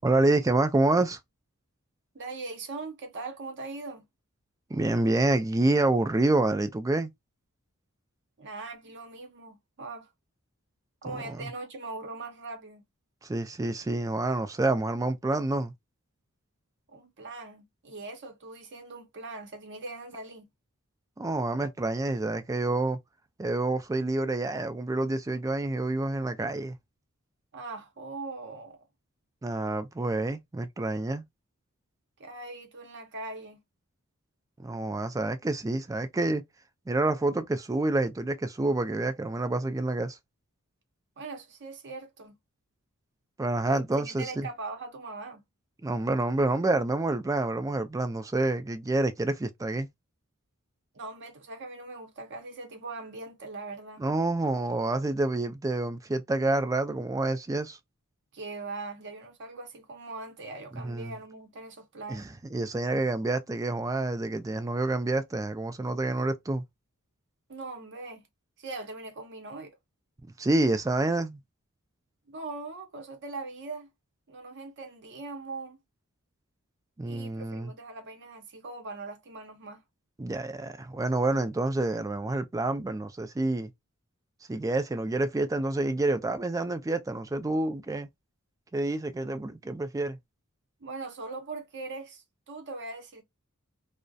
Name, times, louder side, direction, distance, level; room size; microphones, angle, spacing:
voice 1, 0.0-1.2 4.7-7.1 11.1-11.5 13.2-15.7 21.2-23.0 23.4-26.8 29.4-31.2 34.6-36.4 36.9-40.2 43.4-44.5 45.8-49.9 54.0-57.8 60.7-61.1 62.1-66.6 70.4-71.4 77.0-77.7 80.2-83.7 84.5-88.1 88.7-90.2, right 2 dB, 15° right, 0.3 m, -28 dB
voice 2, 2.1-4.0 8.4-10.1 11.0-12.9 16.9-20.5 27.5-28.8 32.2-33.6 41.2-42.4 43.7-45.4 50.9-54.0 58.3-62.3 67.5-68.3 68.6-69.8 72.3-73.9 74.3-75.8 77.0-79.8 90.8-93.2, right 3 dB, 55° right, 0.7 m, -41 dB
2.3 x 2.1 x 2.6 m
head